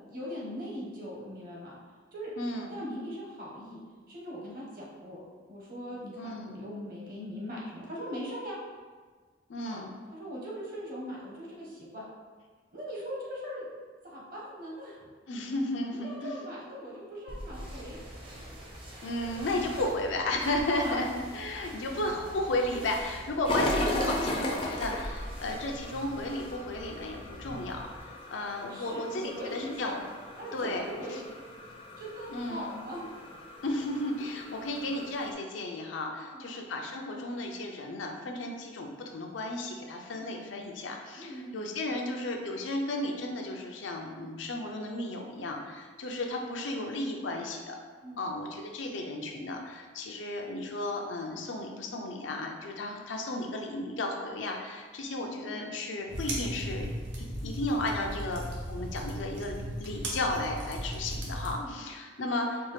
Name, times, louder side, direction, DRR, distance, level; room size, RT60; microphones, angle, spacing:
voice 1, 0.1-1.8 2.1-2.3 2.7-3.8 4.1-5.2 5.5-8.6 9.6-9.8 10.1-12.0 12.7-13.7 14.0-15.1 15.9-18.0 19.1-19.3 19.5-19.8 20.8-21.0 28.7-30.1 30.4-31.2 32.0-33.1 36.1-36.6 40.1-40.3 41.2-41.6 48.0-48.2 55.4-55.6 61.5-61.7, equal, 50° right, -5 dB, 1.0 m, -40 dB
voice 2, 2.4-2.7 6.2-6.6 9.5-9.9 15.3-16.4 19.0-27.9 28.3-30.0 30.5-30.8 32.3-32.8 33.6-47.8 48.2-62.7, left 1 dB, 90° left, 2 dB, 0.5 m, -34 dB
sound 1, 17.3-28.0, equal, 30° right, 0.6 m, -43 dB
sound 2, 23.5-35.3, left 1 dB, 30° left, 0.4 m, -37 dB
sound 3, 56.1-61.5, right 1 dB, 85° right, 0.8 m, -37 dB
4.5 x 2.4 x 3.1 m, 1.5 s
head